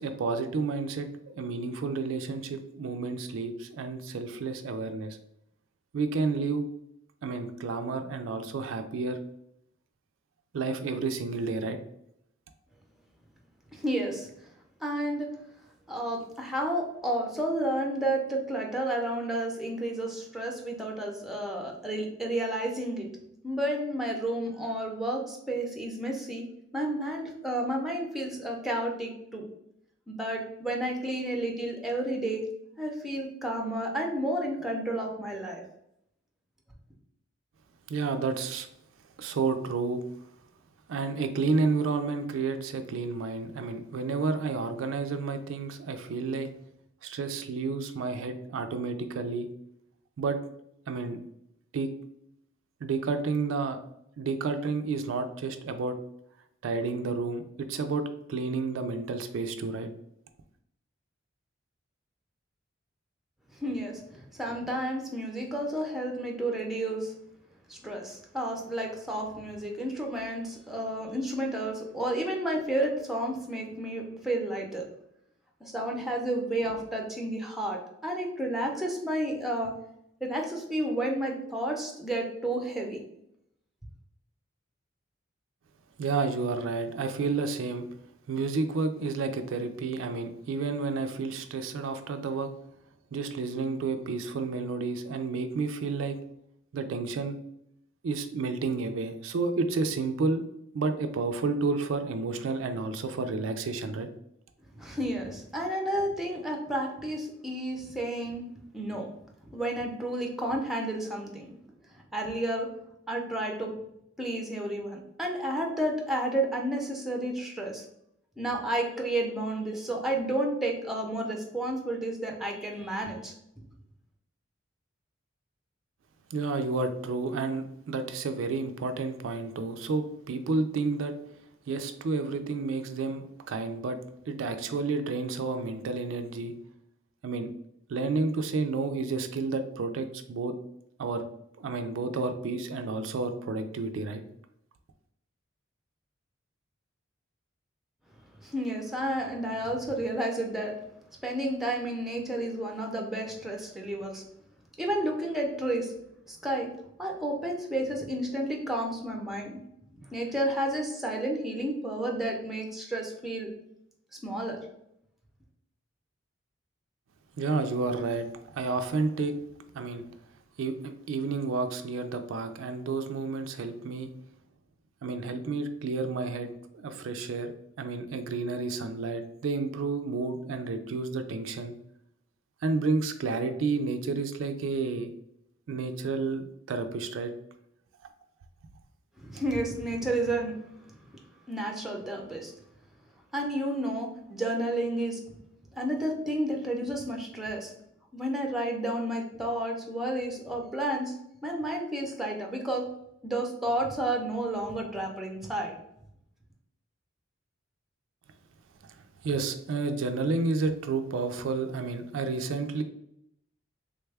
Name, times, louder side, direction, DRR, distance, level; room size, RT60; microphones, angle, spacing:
voice 1, 0.0-5.2 5.9-6.6 7.2-9.2 10.5-11.8 37.9-38.7 39.2-40.0 40.9-46.5 47.0-49.5 50.2-50.4 50.9-51.2 51.7-51.9 52.8-53.8 54.2-55.9 56.6-58.0 58.3-59.9 86.0-87.8 88.3-92.5 93.1-96.2 96.7-97.4 98.0-100.4 100.7-104.1 126.3-131.1 131.7-134.0 134.3-136.5 137.2-137.5 137.9-140.6 141.0-141.2 141.6-144.2 167.4-169.3 169.7-170.0 170.6-174.1 175.0-181.7 182.6-185.1 185.7-187.3 209.2-212.8, right 4 dB, 85° right, 8 dB, 0.4 m, -31 dB
voice 2, 13.7-14.3 14.8-15.3 15.9-23.1 23.4-26.5 26.7-29.5 30.1-32.4 32.8-35.6 63.6-67.1 67.7-74.8 75.6-79.7 80.2-83.0 104.7-109.1 109.5-111.5 111.9-112.7 113.1-113.7 114.2-117.8 118.4-123.3 148.4-150.8 151.2-154.2 154.8-155.9 156.3-156.7 157.0-159.6 159.9-163.5 164.2-164.6 189.2-190.6 191.5-192.5 193.3-195.2 195.7-197.7 198.1-201.1 201.4-202.9 203.2-205.8, right 1 dB, ahead, 0 dB, 0.5 m, -31 dB
3.4 x 2.2 x 3.3 m, 0.75 s
head